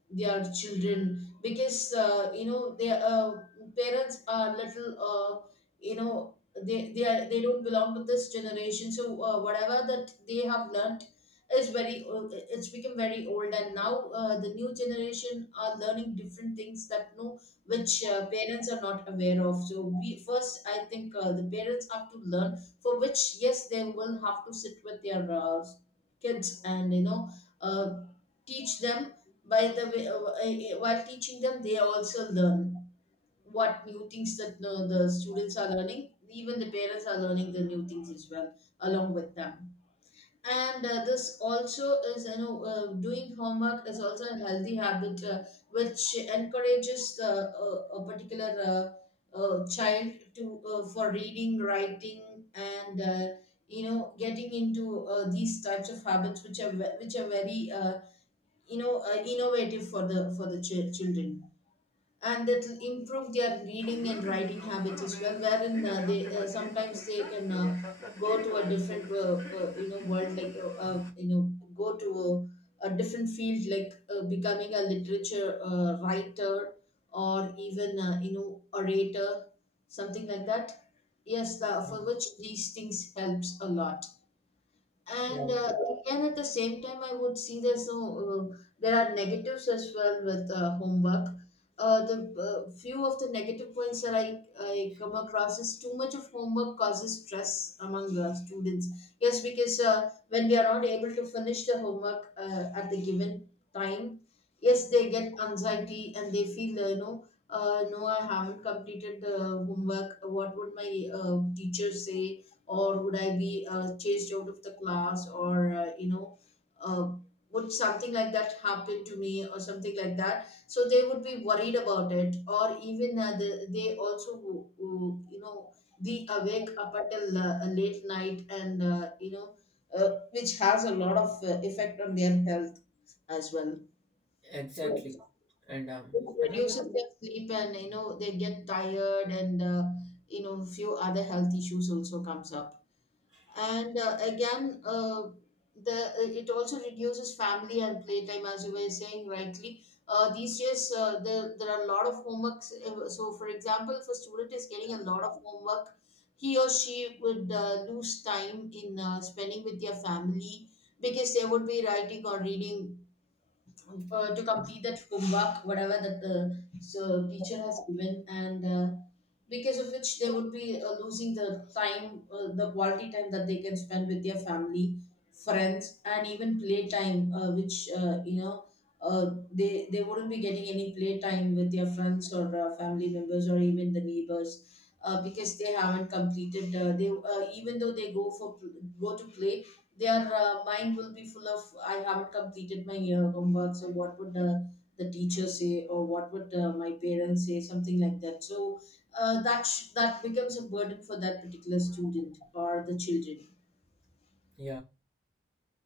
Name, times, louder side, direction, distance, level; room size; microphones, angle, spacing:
voice 1, 0.1-5.5 5.8-11.1 11.5-17.4 17.7-25.8 26.2-28.1 28.5-29.2 29.5-32.9 33.5-39.7 40.2-49.0 49.3-53.4 53.7-58.1 58.7-61.5 62.2-72.5 72.8-76.8 77.1-79.5 79.9-80.8 81.3-84.1 85.1-91.4 91.8-103.4 103.7-104.2 104.6-107.2 107.5-116.4 116.8-117.2 117.5-125.7 126.0-129.5 129.9-132.8 133.3-133.8 134.8-135.0 136.1-142.8 143.5-145.4 145.8-149.8 150.1-155.9 156.4-160.7 161.0-163.0 163.9-169.0 169.5-175.0 175.4-178.7 179.0-184.6 185.0-194.7 195.0-198.8 199.1-203.4, left 2 dB, 35° left, 0.4 m, -31 dB
Male speech man speaking, 63.8-71.1, left 1 dB, 15° left, 0.8 m, -45 dB
voice 2, 85.3-85.6 134.4-134.9 135.7-136.2 136.4-136.8 143.3-143.6 154.9-155.0 164.6-164.7 204.6-204.8, equal, 20° right, 1.2 m, -40 dB
2.8 x 2.5 x 2.8 m
head